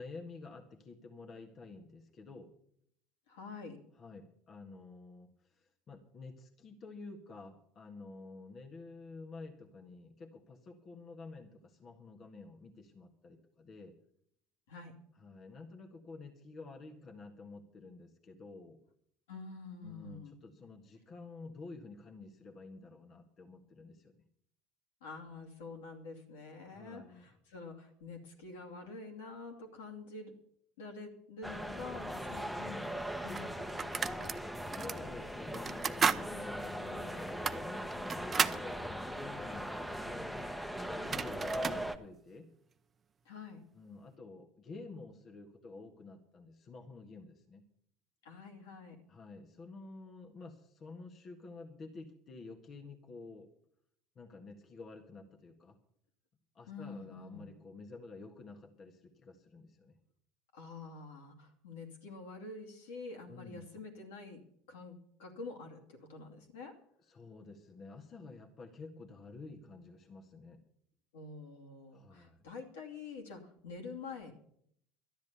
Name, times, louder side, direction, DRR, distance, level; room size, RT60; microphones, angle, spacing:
voice 1, 0.0-2.5 3.9-5.3 5.5-13.9 15.2-18.8 19.8-24.2 26.6-27.3 32.2-32.5 34.6-40.5 40.9-42.5 43.7-47.6 49.1-53.5 54.1-55.8 56.5-60.0 63.3-63.8 67.1-70.6 71.9-72.4, left 3 dB, 40° left, 2 dB, 1.6 m, -50 dB
voice 2, 3.3-3.8 14.7-14.9 19.3-20.3 25.0-30.3 30.8-32.9 33.2-34.3 43.2-43.6 48.2-49.0 56.7-57.4 60.5-64.4 64.7-66.7 71.1-74.3, left 4 dB, 75° left, 1 dB, 2.6 m, -47 dB
sound 1, 31.4-42.0, equal, ahead, 1.1 m, -40 dB
sound 2, 32.6-32.7 33.4-34.4 34.7-35.0 35.5-36.2 36.6-36.7 37.3-38.6 40.6-40.7 40.9-41.8, right 6 dB, 30° right, 0.7 m, -33 dB
12.5 x 10.5 x 6.9 m, 0.69 s
hypercardioid pair, 75°, 0 cm